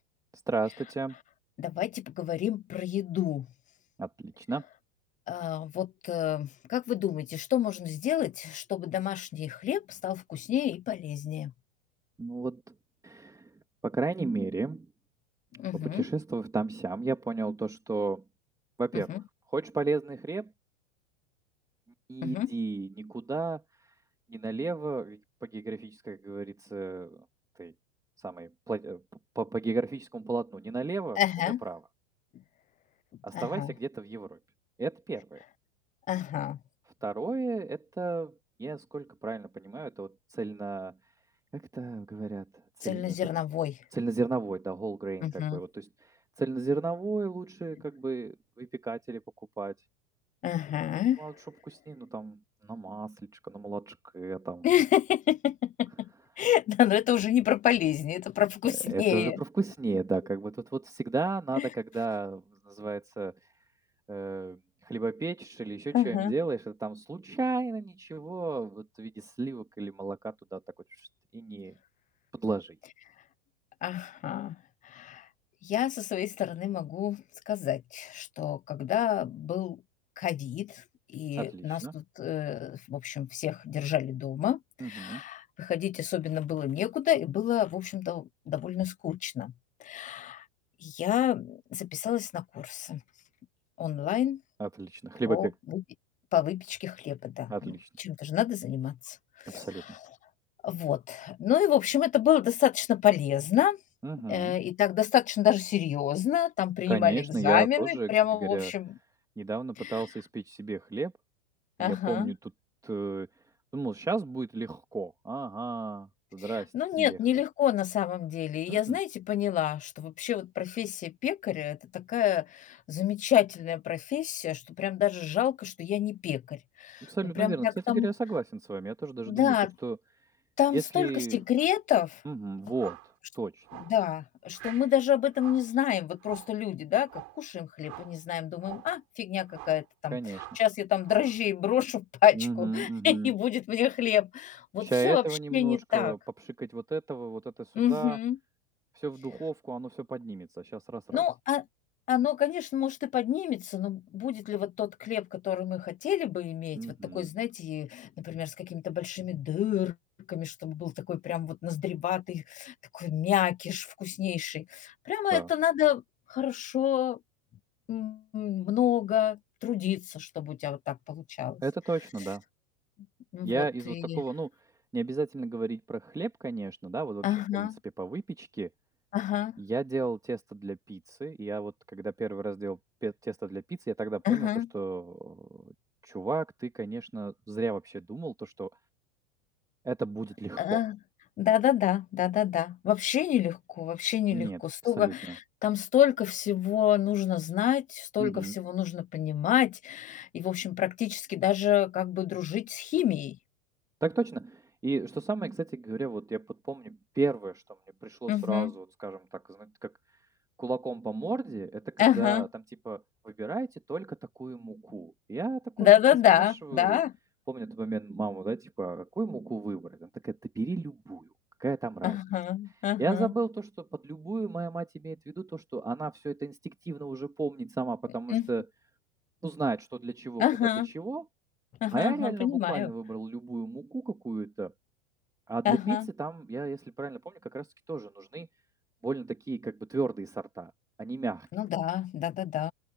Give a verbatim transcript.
Здравствуйте. Давайте поговорим про еду. Отлично. А, вот, э, как вы думаете, что можно сделать, чтобы домашний хлеб стал вкуснее и полезнее? Ну вот, по крайней мере, Мгм, попутешествовав там-сям, я понял то, что, мгм, во-первых, хочешь полезный хлеб, не мгм. иди никуда, ни налево, ведь по географической, как говорится, этой самой, пла- э, по, по географическому полотну, ни налево, ни Ага, направо. Оставайся ага, где-то в Европе. Это первое. ага. Второе, это, я сколько правильно понимаю, это вот цельно, как это говорят, цельно, да, Цельнозерновой. цельнозерновой, да, whole grain, как бы Мгм. вот, то есть цельнозерновой лучше как бы выпекать или покупать. Ага. Ну, а чтоб вкуснее, ну там на маслечко, на молочке, там, Да, но это уже не про полезнее, это про э, это уже вкуснее. про вкуснее, да, как бы тут вот всегда надо, когда называется э, хлебопечешь или еще что нибудь Ага. делаешь, это там случайно ничего вот в виде сливок или молока туда так вот шт и не подложить. Ага. Я со своей стороны могу сказать, что когда был ковид, и нас Отлично. тут, э, в общем, всех держали дома, Мгм. выходить особенно было некуда, и было, в общем-то, довольно скучно. Я записалась на курсы онлайн Отлично. по Хлебопек. выпе по выпечке хлеба, да. Ну, Отлично. чем-то же надо заниматься. Абсолютно. Вот. Ну и, в общем, это было достаточно полезно, Мгм. э, и так достаточно даже серьезно. Там принимали Конечно, я экзамены, тоже, прямо, кстати в говоря, общем. недавно пытался испечь себе хлеб. Я Ага. помню, тут, э, думал, сейчас будет легко. Ага, Ну нет, здрасте. нелегко на самом деле. И я, М. знаете, поняла, что вообще вот профессия пекаря — это такая замечательная профессия, что прям даже жалко, что я не пекарь. Ну Абсолютно прям верно. так Кстати говоря, там, я согласен с вами. Я тоже даже думаю, то, да, что там столько если секретов. Мгм. Вот, точно. Да, что мы даже об этом не знаем. Вот просто люди, да, как кушаем хлеб и не знаем, думаем: "А, фигня какая-то там. Конечно. Сейчас я там дрожжей брошу в пачку, Мгм, и мгм. будет мне хлеб". Вот Ща все этого вообще не немножко, так. попшикать вот этого, вот это сюда, Мгм. все в духовку, оно все поднимется. Сейчас раз-раз. Ну, а оно, конечно, может и поднимется, но будет ли вот тот хлеб, который мы хотели бы иметь, вот такой, Мгм. знаете, например, с какими-то большими дырками, чтобы был такой прям вот ноздреватый, такой мякиш вкуснейший. Прямо Да. это надо хорошо, м, много трудиться, чтобы у тебя вот так получалось. Это точно, да. Я Вот из вот и такого, ну, не обязательно говорить про хлеб, конечно, да, вот вообще, в Ага, принципе, по выпечке. ага, Я делал тесто для пиццы. И я вот когда первый раз делал пе тесто для пиццы, я тогда понял то, ага, что, э, чувак, ты, конечно, зря вообще думал то, что это будет легко. а. Да-да-да, да-да-да. Вообще нелегко, вообще Нет, нелегко. Столько абсолютно. Там столько всего нужно знать, столько Мгм. всего нужно понимать и, в общем, практически даже как бы дружить с химией. Так точно. И что самое, кстати говоря, вот я вот помню, первое, что мне пришло Мгм. сразу, вот скажем так, знаете, как кулаком по морде, это Ага. когда там типа выбирайте только такую муку. Я такой типа Да-да-да, да. спрашиваю, помню этот момент маму, да, типа, «А какую муку выбрать? Она такая, да бери любую, какая там Ага, разница. Я ага. забыл то, что под любую моя мать имеет в виду то, что она все это инстинктивно уже помнит сама, потому М. что, ну, знает, что для чего, когда Ага, для чего. А ага, я ага, реально буквально понимаю. выбрал любую муку какую-то. А для Ага. пиццы там, я, если правильно помню, как раз таки тоже нужны больно такие как бы твердые сорта, а не Ну мягкие. да, да-да-да.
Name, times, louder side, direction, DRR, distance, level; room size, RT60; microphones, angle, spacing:
voice 1, 0.5-1.2 4.0-4.6 12.2-12.6 13.0-13.5 13.8-14.9 15.7-18.2 18.8-20.5 22.1-23.6 24.3-27.2 27.6-27.7 28.2-29.0 29.3-31.2 31.6-31.8 33.2-34.4 34.8-35.4 37.0-38.3 38.6-40.9 41.5-42.5 42.8-43.2 43.9-49.2 49.6-49.7 51.2-51.3 51.6-54.7 58.9-63.3 64.1-70.6 70.9-71.1 71.3-71.7 72.3-72.8 81.4-81.9 84.8-85.2 94.6-95.5 97.5-97.9 99.5-99.8 104.0-104.6 106.9-108.1 108.5-108.7 109.4-111.1 111.8-112.5 112.8-113.3 113.7-117.2 118.7-119.0 127.1-129.6 129.8-130.0 130.7-131.4 132.2-133.0 133.3-133.7 140.1-140.5 142.3-143.3 144.8-146.2 146.5-148.2 148.9-151.2 156.7-157.3 165.3-165.5 171.6-172.4 173.4-174.5 174.9-177.2 177.5-177.7 178.0-178.7 179.6-184.5 184.7-185.4 186.0-188.7 189.8-190.8 194.3-195.1 198.2-198.6 204.0-207.6 208.0-209.9 210.6-212.5 212.8-215.9 216.7-217.0 217.5-221.3 221.6-222.2 223.0-228.7 229.4-230.4 230.8-231.3 231.9-234.7 235.5-238.5 239.0-240.7 241.0-241.5, right 3 dB, 10° right, 2.5 m, -34 dB
voice 2, 1.6-3.5 5.3-11.5 15.6-16.1 18.9-19.2 22.2-22.5 31.2-31.6 33.3-33.7 36.1-36.6 42.8-43.7 45.2-45.6 50.4-51.2 54.6-56.1 56.4-59.4 61.6-61.7 65.9-66.3 73.8-74.6 74.9-75.2 75.6-79.8 80.2-80.8 81.1-89.5 89.8-90.4 90.8-93.0 93.8-94.4 95.3-95.8 96.3-97.7 98.0-99.2 99.4-99.8 100.6-103.8 104.3-108.9 109.8-110.0 111.8-112.3 116.4-127.1 127.4-128.1 129.3-129.7 130.6-132.2 133.9-140.2 140.6-145.2 145.5-146.1 147.8-148.4 151.1-151.6 152.1-159.9 160.3-166.0 166.3-167.2 167.9-171.6 173.3-173.6 173.9-174.2 177.2-177.8 179.1-179.6 184.2-184.7 190.6-191.0 191.4-203.4 208.3-208.7 212.0-212.5 215.8-217.1 222.0-223.3 228.3-228.5 230.4-230.9 231.8-232.9 235.6-236.1 241.5-242.7, left 11 dB, 20° left, 0.6 m, -28 dB
sound 1, 132.7-133.1 133.7-134.0 134.5-134.9 135.3-135.7 136.2-136.6 137.1-137.4 137.8-138.2 138.6-138.9 139.5-139.9 140.3-140.7 141.0-141.4, right 24 dB, 50° right, 5.2 m, -45 dB
open air
hypercardioid pair, 120°, 35 cm